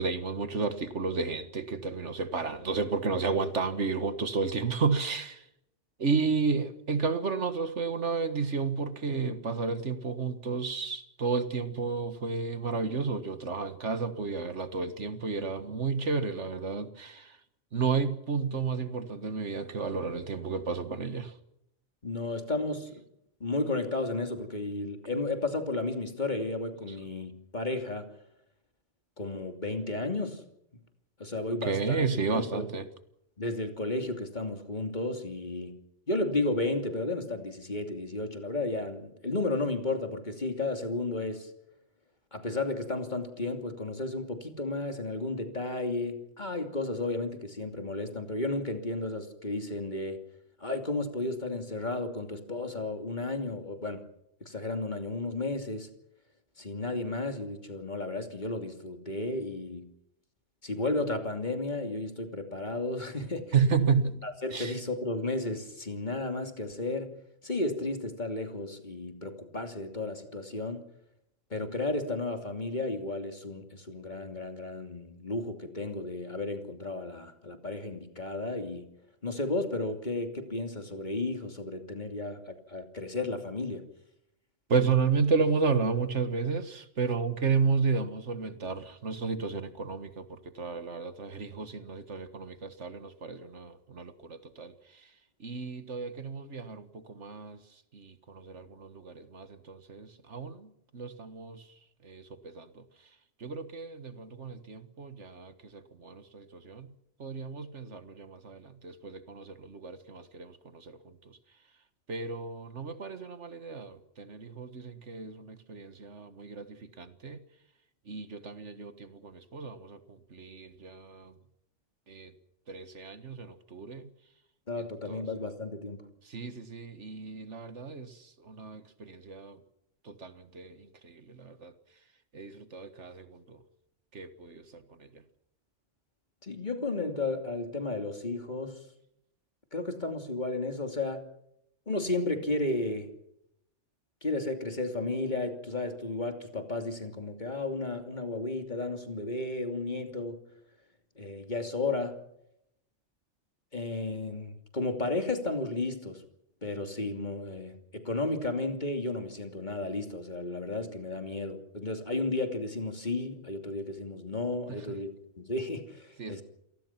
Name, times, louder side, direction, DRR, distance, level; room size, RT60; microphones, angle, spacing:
voice 1, 0.0-5.4 6.0-17.4 17.7-21.3 31.6-32.9 63.5-64.7 84.7-94.7 95.4-97.6 97.9-101.6 102.0-102.8 103.4-106.9 107.2-111.0 112.1-117.4 118.1-121.3 122.1-122.3 122.7-124.1 125.1-125.2 126.3-129.6 130.1-131.7 132.3-133.6 134.1-135.2 164.7-164.8 166.2-166.4, right 5 dB, 75° right, 10 dB, 1.9 m, -32 dB
voice 2, 22.0-23.0 23.4-28.1 29.2-30.4 31.2-32.7 33.4-35.8 36.1-41.5 42.3-50.2 50.6-54.0 54.4-55.9 56.6-59.9 60.6-63.5 64.2-67.1 67.4-70.9 71.5-78.9 79.2-83.8 124.7-126.1 136.4-138.8 139.7-141.3 141.9-143.1 144.2-150.4 151.2-152.2 153.7-156.2 156.6-166.4, left 2 dB, 40° left, 5 dB, 3.0 m, -33 dB
29.0 x 18.5 x 5.9 m, 0.79 s
omnidirectional pair, 1.2 m